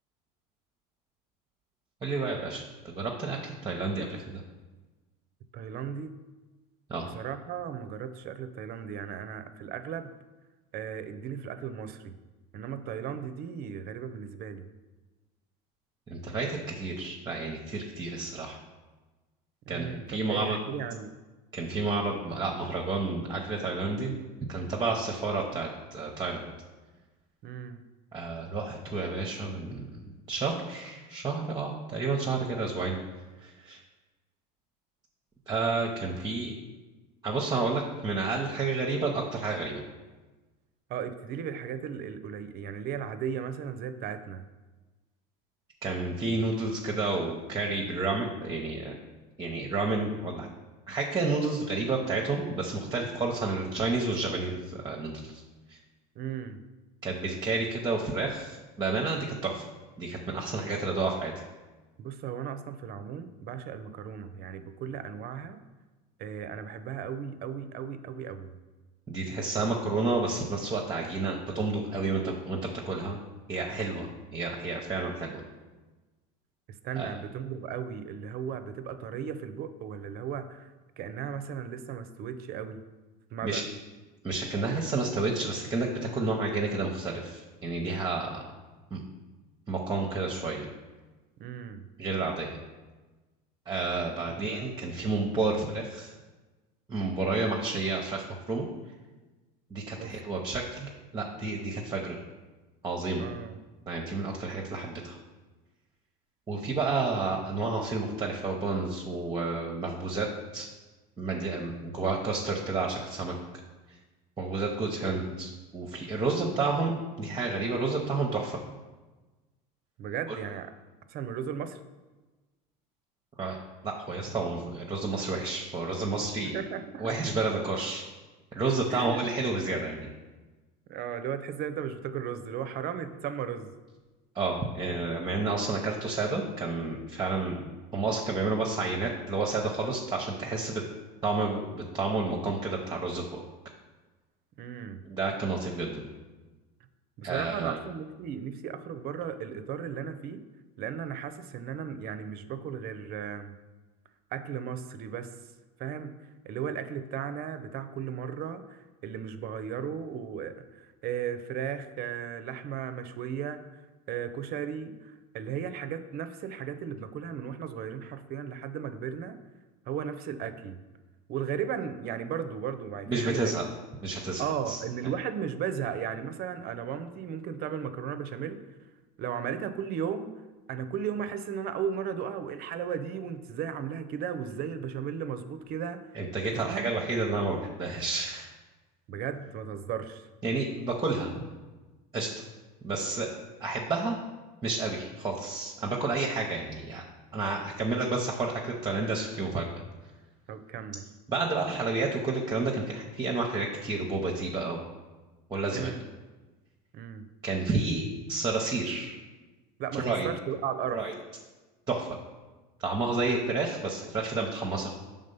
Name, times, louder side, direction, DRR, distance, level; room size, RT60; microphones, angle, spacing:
voice 1, 2.0-4.2 6.9-7.1 16.1-18.6 19.7-20.6 21.5-24.2 24.5-26.5 28.1-33.0 33.4-33.8 35.5-36.5 37.2-39.8 45.8-49.0 49.4-50.5 50.9-55.4 55.7-55.8 57.0-59.6 60.0-61.3 69.1-72.6 72.9-73.2 73.5-75.4 77.0-77.1 83.4-83.6 84.2-88.4 88.9-89.0 89.7-90.7 92.0-92.6 93.7-96.1 96.9-98.7 99.7-102.2 102.8-103.2 103.9-105.2 106.5-110.3 110.5-110.7 111.2-113.3 114.4-118.6 120.3-120.4 123.4-123.6 123.8-126.6 127.0-128.0 128.5-130.1 134.3-137.6 137.9-140.8 141.2-143.3 145.0-146.1 147.2-147.8 173.1-173.6 174.0-174.8 186.1-188.5 190.4-191.3 192.1-192.3 192.8-193.3 193.6-194.2 194.6-197.0 197.3-199.7 201.3-204.9 205.5-205.9 207.4-209.2 210.0-210.3 210.9-211.1 211.9-212.1 212.8-214.9, right 3 dB, 20° right, 0 dB, 0.8 m, -30 dB
voice 2, 5.5-6.2 7.0-10.1 10.7-12.2 12.5-14.6 19.7-21.1 27.4-27.8 40.9-44.4 56.2-56.6 62.0-65.6 66.2-68.5 76.8-82.8 83.3-83.6 91.4-91.9 94.3-94.6 100.0-100.2 103.2-103.6 115.0-115.2 120.0-120.7 121.1-121.8 126.5-127.2 128.9-129.3 130.9-133.7 144.6-145.0 147.2-150.4 150.8-153.5 154.3-155.4 155.8-156.1 156.4-169.4 169.9-170.8 171.3-173.6 174.4-178.6 179.2-180.3 180.7-186.0 186.5-186.9 189.1-190.3 200.5-201.0 205.7-206.0 206.9-207.3 209.8-211.1, right 8 dB, 45° right, 11 dB, 0.5 m, -36 dB
5.3 x 3.6 x 5.4 m, 1.2 s
hypercardioid pair, 95°, 21 cm